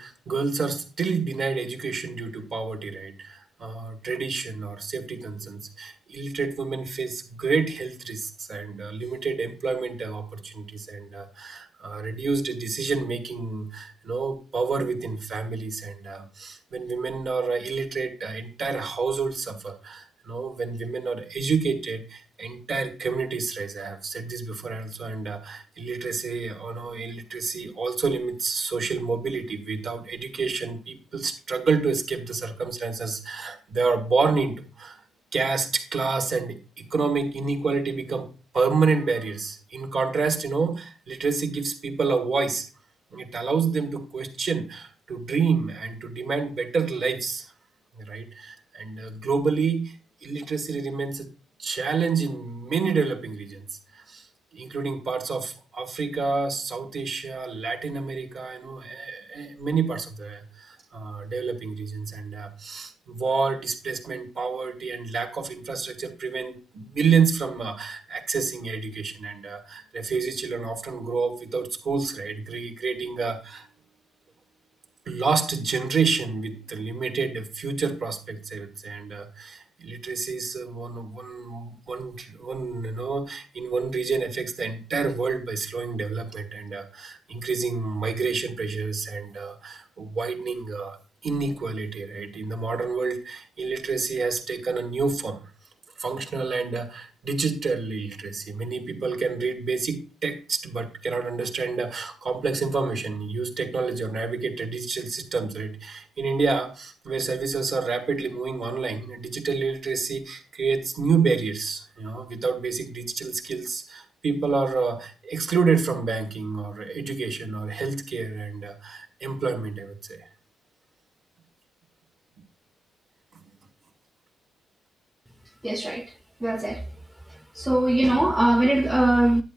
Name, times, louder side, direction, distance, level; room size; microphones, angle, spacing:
voice 1, 0.0-35.0 35.3-42.6 43.1-47.4 47.9-51.3 51.6-54.2 54.5-73.7 75.0-91.0 91.2-95.4 96.0-120.3 123.3-123.4, right 4 dB, 60° right, 1.6 m, -28 dB
voice 2, 125.6-126.1 126.4-126.8 127.5-129.4, right 1 dB, 5° right, 0.5 m, -21 dB
10.5 x 8.4 x 2.4 m
cardioid pair, 90°, 0 cm